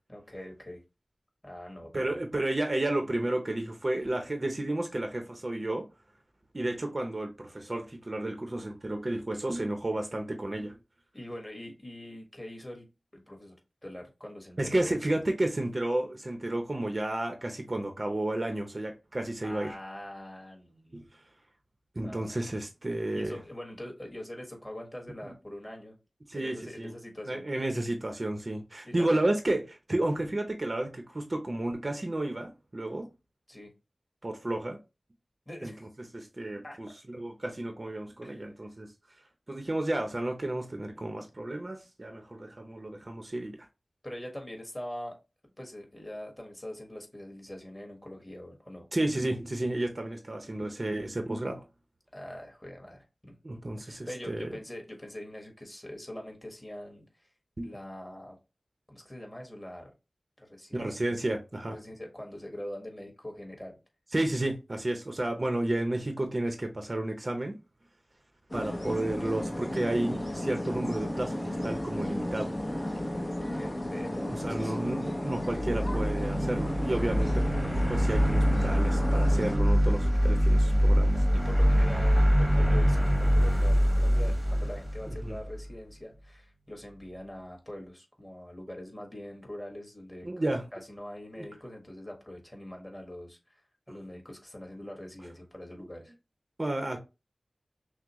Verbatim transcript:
Ok, ok. Ah, no, pero... Pero, pero ella, ella lo primero que dijo fue, la, je- decidimos que la jefa soy yo. Y de hecho, cuando el profesor titular del curso se enteró que dijo eso, se enojó bastante con ella. Y bueno, ¿y, y qué hizo el, el profesor Telar cuando se Es enteró que de se- eso? fíjate que se enteró, se enteró como ya casi cuando acabó el año, o sea, ya casi se iba a ir. Ah, Entonces, ah. Y eso, este, bueno, entonces, y a ustedes les tocó aguantársela por un año en sí, esa, sí, en esa sí, situación. en en esa situación, sí. Y Digo, la verdad es también, que, fí- aunque fíjate que la verdad es que justo como un- casi no iba, luego, sí. por floja, entonces, este, pues luego casi no convivíamos con ella, entonces, pues dijimos ya, o sea, no queremos tener como más problemas, ya mejor dejamos, lo dejamos ir y ya. Pero ella también estaba, pues eh, ella también estaba haciendo la especialización en oncología, ¿o, o no? Sí, sí, sí, sí, sí, ella también estaba haciendo ese, ese posgrado. Ah, joder, madre. Mm. Entonces, Ve, yo, yo este, pensé, yo pensé, Ignacio, que so- solamente hacían la, ¿cómo es que se llama eso? La, la la residencia, residencia, la ajá. residencia cuando se gradúan de médico general. Sí, sí, sí, así es. O sea, bueno, ya en México tienes que pasar un examen para poderlos, porque hay cierto número de plazas y están como limitado. Ok, ve, O no, sea, eso no, es, no no cualquiera puede hacerlo. Y obviamente, pues sí hay como hospitales para hacerlo, no todos los hospitales tienen sus programas. y por lo general, lo que yo he visto, que por lo general en Colombia, cuando la gente va a hacer la Ujú. residencia, los envían a pueblos, como a lugares más bien rurales donde casi, Ya, casi no hay médicos, entonces aprovechan y mandan a los, a los médicos que están haciendo la residencia para esos lugares.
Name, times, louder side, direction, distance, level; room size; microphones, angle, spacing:
voice 1, 0.1-0.8 1.4-2.2 11.1-12.9 13.3-13.5 13.8-15.2 19.4-21.0 22.0-22.4 23.1-26.0 26.3-27.4 28.8-29.2 33.5-33.7 35.4-35.8 36.6-36.8 38.2-38.4 44.0-45.1 45.6-48.9 52.1-53.3 53.9-57.3 57.6-58.4 58.9-59.9 60.4-61.0 61.7-63.8 73.3-74.8 76.9-77.2 79.5-79.6 81.3-96.1, left 1 dB, 20° left, 1.5 m, -43 dB
voice 2, 1.9-5.9 6.5-10.8 14.6-19.8 20.9-21.0 21.9-23.4 25.2-25.3 26.3-26.9 27.3-33.1 34.2-34.8 35.6-35.7 36.1-38.9 39.5-43.6 48.9-51.6 53.4-54.4 57.6-57.7 60.7-61.8 64.1-67.6 68.5-72.5 74.3-77.3 77.6-81.2 85.2-85.4 90.2-90.6 91.4-91.5 93.9-94.0 96.6-97.0, right 1 dB, 40° right, 0.7 m, -32 dB
sound 1, 68.5-79.6, left 1 dB, 35° left, 0.7 m, -33 dB
sound 2, 75.4-85.6, equal, ahead, 1.1 m, -24 dB
6.1 x 2.0 x 3.0 m
wide cardioid pair, 75°, 0 cm